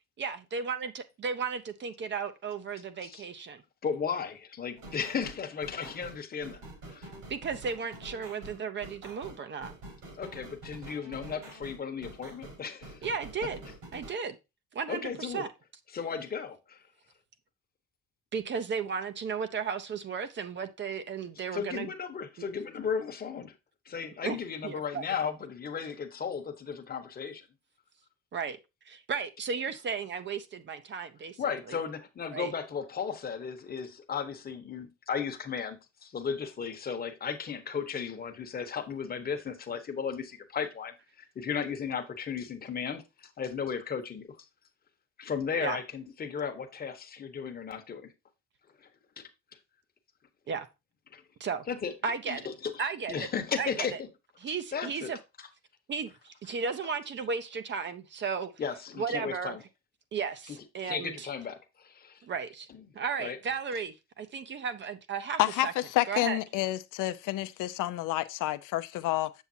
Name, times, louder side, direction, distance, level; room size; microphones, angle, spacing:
voice 1, 0.2-3.6 7.3-9.7 13.0-13.6 13.9-14.4 14.7-15.5 18.3-21.9 24.2-24.4 24.6-25.0 28.3-28.6 28.9-31.4 31.7-31.8 32.3-32.5 45.6-45.8 50.5-50.7 51.4-51.6 52.0-52.5 52.8-53.3 53.6-54.0 54.4-55.2 55.9-58.5 59.0-59.6 60.1-61.3 62.2-62.7 62.9-65.7 66.1-66.4, right 5 dB, 35° right, 0.7 m, -34 dB
voice 2, 3.8-7.1 10.2-13.0 14.9-15.4 15.9-16.8 21.5-23.5 23.9-27.5 31.4-35.8 36.0-44.5 45.2-48.1 48.8-48.9 49.2-49.3 51.1-51.2 51.7-51.9 52.3-54.1 54.7-55.1 58.6-59.6 60.8-62.2 63.2-63.4, left 6 dB, 30° left, 1.0 m, -35 dB
sound 1, 4.8-14.1, right 1 dB, 80° right, 5.1 m, -46 dB
voice 3, 65.4-69.3, left 15 dB, 80° left, 0.6 m, -29 dB
7.3 x 7.0 x 2.7 m
cardioid pair, 155°, 31 cm